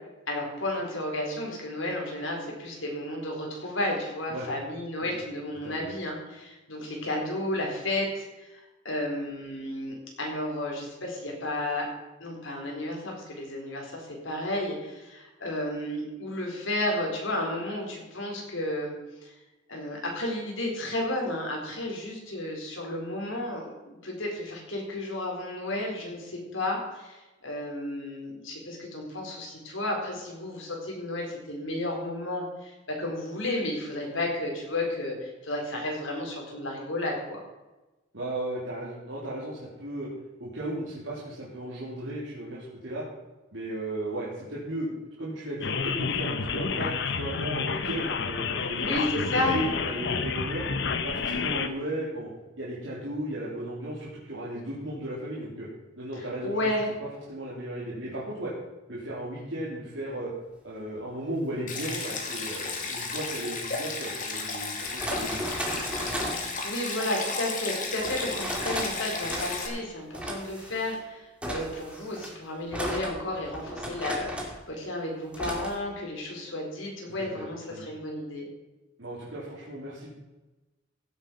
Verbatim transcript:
Alors, point d'interrogation, parce que Noël, en général, c'est plus les moments de retrouvailles, tu vois? Ouais, Famille, Noël, de tout mon à fait. avis, hein. Donc les cadeaux, la fête. Hem, alors, heu, je sais pas s'il y a pas non, pas un anniversaire, parce que les anniversaires, c'est pareil. Hem, ou le faire, heu, tu vois, à un moment où tu penses que heu, après l'idée est très bonne, hein. Après juste, heu, sur le moment, peut-être le faire quelques jours avant Noël, je ne sais pas. Hem, je sais pas ce que tu en penses aussi toi. Après si vous, vous sentiez que Noël c'était le meilleur moment, bah, comme vous voulez, mais il faudrait pas que tu vois, que il faudrait que ça reste vraiment sur le ton de la rigolade, quoi. Bah, ouais, ouais, tu raison. Non, t'as raison, ça peut au cas où, on sait pas ce que ça peut engendrer, tu vois bien ce côté-là. Mais, heu, ouais, c'est peut-être mieux, comme tu l'as dit, peut-être de le faire un petit peu après, un petit peu avant, OK, on on est Oui, c'est ça. organisé, on a les de bonne heure, pas forcément à Noël quand il y a les cadeaux, il y a la bonne ambiance, surtout qu'il y aura les d'autres membres de la famille. Donc, heu, non, non, tu as raison, je pense que Ouais, c'est pas forcément la meilleure idée. Mais par contre, ouais, le faire un week-end ou le faire, heu heu, un moment où elle est bien, bah, c'est, heu, où je vois qu'elle est bien, c'est c'est je je je note. oui, voilà, tout à fait, tout à fait, je pense tellement ça, j'y ai pensé et c'est important de le faire, heu, pour vous aussi, pour améliorer encore et renforcer la votre lien avec vos parents, que les choses soient dites. Tout à Ouais, fait. vraiment, ça Mmh. serait une bonne idée. Mais en tout cas, franchement, merci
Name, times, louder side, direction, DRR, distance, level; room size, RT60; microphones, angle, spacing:
voice 1, 0.3-11.9 12.2-18.9 19.2-19.3 19.7-37.4 48.8-49.6 56.4-56.9 66.4-78.5, left 1 dB, 85° left, 0 dB, 4.5 m, -32 dB
voice 2, 38.1-40.1 40.4-43.0 43.5-50.6 51.0-52.3 52.5-55.7 56.0-56.6 57.3-58.5 58.9-60.3 60.6-65.5 77.2-77.4 77.7-77.8 79.0-80.1, right 1 dB, 75° right, -7 dB, 3.4 m, -35 dB
sound 1, 45.6-51.7, left 5 dB, 65° left, 0.9 m, -30 dB
Stream, 61.7-69.7, left 4 dB, 45° left, 2.3 m, -34 dB
sound 2, 62.1-62.3 63.9-64.0 64.8-66.5 67.9-69.0 69.2-69.8 70.1-71.0 71.4-74.6 75.3-75.7, equal, 5° right, 2.2 m, -35 dB
16.0 x 8.2 x 5.4 m, 1.1 s
head